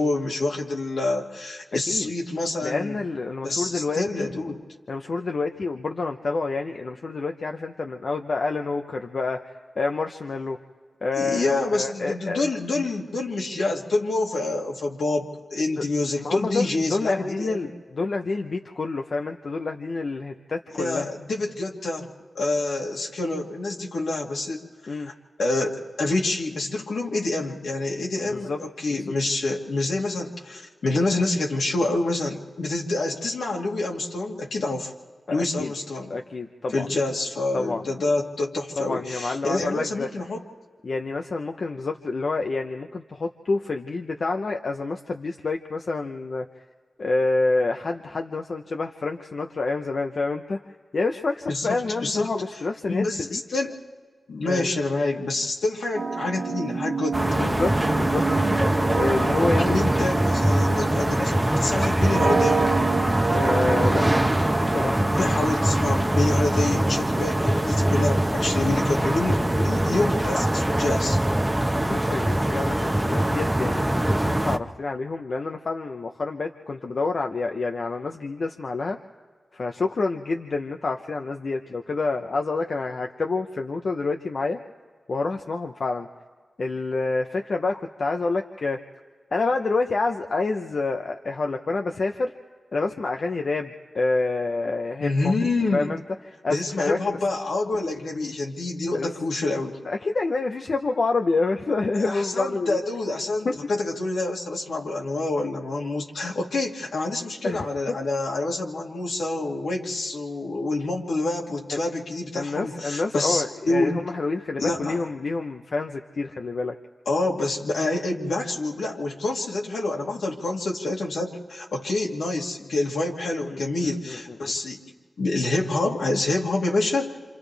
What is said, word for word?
مش واخد ال- اكيد، الصيت لان مثلا، ال- المشهور بس ستيل يا دلوقتي دود. المشهور دلوقتي وبرضه انا متابعه، يعني المشهور دلوقتي عارف انت من اوت بقى الان ووكر بقى، آه، مارشميلو، يا بس آه، د- آه، د- آه، دول دول دول مش جاز، دول مو في بوب اندي ميوزك، ما دول هم دي دول جيز دول لا اخدين ال... ميديا. دول اخدين البيت كله، فاهم انت، دول اخدين الهتات كلها. يا ديفيد جوتا، آه سكيلر، الناس دي كلها بس. امم آه افيتشي، بس دول كلهم اي دي ام، يعني اي دي ام بالظبط اوكي، بالظبط. مش مش زي مثلا من دول مثلا الناس اللي كانت مشهوره قوي مثلا، بت- تسمع لوي ارمسترونج، اكيد عارفه لويس اكيد ارمسترونج اكيد في طبعا. الجاز، طبعا فده ده ده تحفه قوي. طبعا يا معلم، يعني عايز اقول احنا لك مثلا ده، ممكن نحط. يعني مثلا ممكن بالظبط اللي هو يعني ممكن تحطه في الجيل بتاعنا as a masterpiece like مثلا، آه، حد حد مثلا شبه فرانك سيناترا ايام زمان، فاهم انت. يعني مش فرانك سيناترا ايام بالظبط زمان بصراحة، بالظبط. مش بنفس الهيت بس دي. ستيل آه، ماشي انا معاك، بس ستيل حاجه حاجه تقيله، حاجه جود. بالظبط بالظبط. آه، اللي هو هل يعني انت مثلا دلوقتي بتسمع بيلي هوليداي؟ آه، لا بصراحة. روح حاول تسمع بيلي هوليداي، شوت باك، ديت كلها اكشلي ريلي جود، اليوم اليوم كلاسيكس في الجاز. اوكي يعني ديت يعني كويس ان انت عرفتني عليهم، لان انا فعلا مؤخرا بقيت كنت بدور على يعني على ناس جديدة اسمع لها. فشكرا جدا ان انت عرفتني على الناس ديت. لو كده عايز اقول لك انا هكتبهم في النوتة دلوقتي معايا وهروح اسمعهم فعلا. الفكرة بقى كنت عايز اقول لك، انا بقى دلوقتي عايز عايز آه، هقول لك وانا بسافر انا بسمع اغاني راب، آه، هيب هوب، فاهم انت. بس بتسمع خلي هيب بالك هوب بس. بقى عربي ولا اجنبي؟ عشان دي دي نقطه بس كروشال قوي. اكيد اجنبي، مفيش هيب هوب عربي يا باشا. هيب هوب عربي احسنت يا إيه؟ دود، احسنت، فكرتك هتقولي لا بس بسمع بالانوار ولا مروان موسى. اوكي انا ما عنديش مشكله على على على مثلا مروان موسى وويجز والمومبل راب والتراب الجديد بتاعهم. الناس الناس اه بس يعني هم دود حلوين، خلي بالك، لا. وليهم ليهم فانز كتير، خلي بالك. اه بس بقى- بالعكس، لا والكونسرت بتاعته حلو، انا بحضر الكونسرت بتاعتهم ساعات. اوكي نايس، الفايب حلو م- م- جميل. م- م- م. بس الهيب هوب عايز هيب هوب يا باشا.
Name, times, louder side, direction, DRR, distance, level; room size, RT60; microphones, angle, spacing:
voice 1, 0.0-3.0 3.4-4.6 11.2-17.7 20.8-25.1 25.4-34.9 35.3-36.2 36.7-40.4 51.5-52.3 52.9-53.8 54.3-57.2 59.6-62.7 65.1-71.2 95.0-95.9 96.5-99.8 102.0-114.0 114.6-115.0 117.1-124.8 125.2-127.1, left 2 dB, 85° left, -1 dB, 2.5 m, -27 dB
voice 2, 2.6-4.3 4.9-9.4 9.8-10.6 11.0-12.4 15.8-15.9 16.2-21.1 24.9-25.1 28.3-28.6 35.3-35.7 36.1-36.9 37.5-37.8 38.8-40.1 40.8-46.5 47.0-50.6 50.9-53.4 54.4-54.7 57.4-58.3 59.0-59.8 63.3-65.3 67.2-67.3 71.9-79.0 79.5-84.6 85.1-86.1 86.6-88.8 89.3-92.3 92.7-95.3 95.7-96.0 96.4-97.0 98.9-99.1 99.8-102.8 103.4-103.5 107.4-107.6 111.7-111.8 112.4-116.7 123.5-123.6 124.1-124.2 124.4-124.5, left 3 dB, 60° left, 4 dB, 0.9 m, -28 dB
sound 1, 55.9-67.9 68.9-70.2, right 5 dB, 65° right, 1.1 m, -30 dB
sound 2, 57.1-74.6, right 1 dB, 10° right, 1.0 m, -23 dB
27.5 x 27.5 x 3.4 m, 1.5 s
cardioid pair, 60°, 0 cm